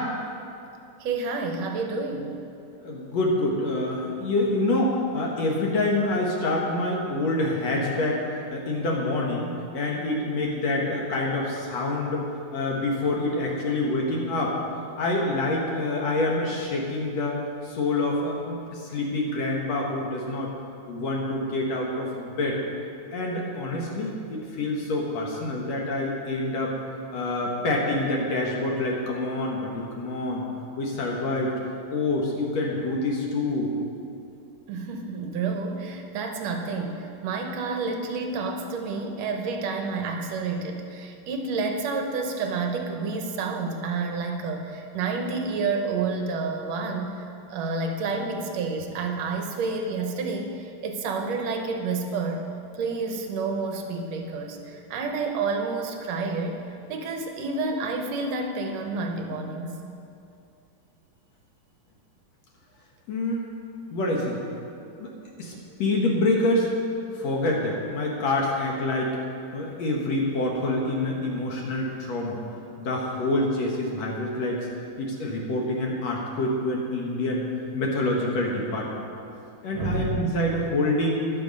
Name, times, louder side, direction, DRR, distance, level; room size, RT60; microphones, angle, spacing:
voice 1, 1.0-2.3 34.7-47.2 47.5-52.4 52.8-56.6 56.9-59.8 79.8-80.2, right 4 dB, 65° right, 3 dB, 1.8 m, -29 dB
voice 2, 2.8-14.6 15.0-17.4 17.6-20.5 20.9-22.6 23.1-26.7 27.1-30.4 30.8-31.5 31.9-33.7 63.1-63.4 63.9-64.4 65.0-65.1 65.4-65.5 65.8-66.7 67.1-69.2 69.5-72.4 72.8-77.5 77.7-79.1 79.6-81.3, left 2 dB, 60° left, -2 dB, 2.1 m, -26 dB
20.0 x 6.8 x 5.3 m, 2.6 s
omnidirectional pair, 4.0 m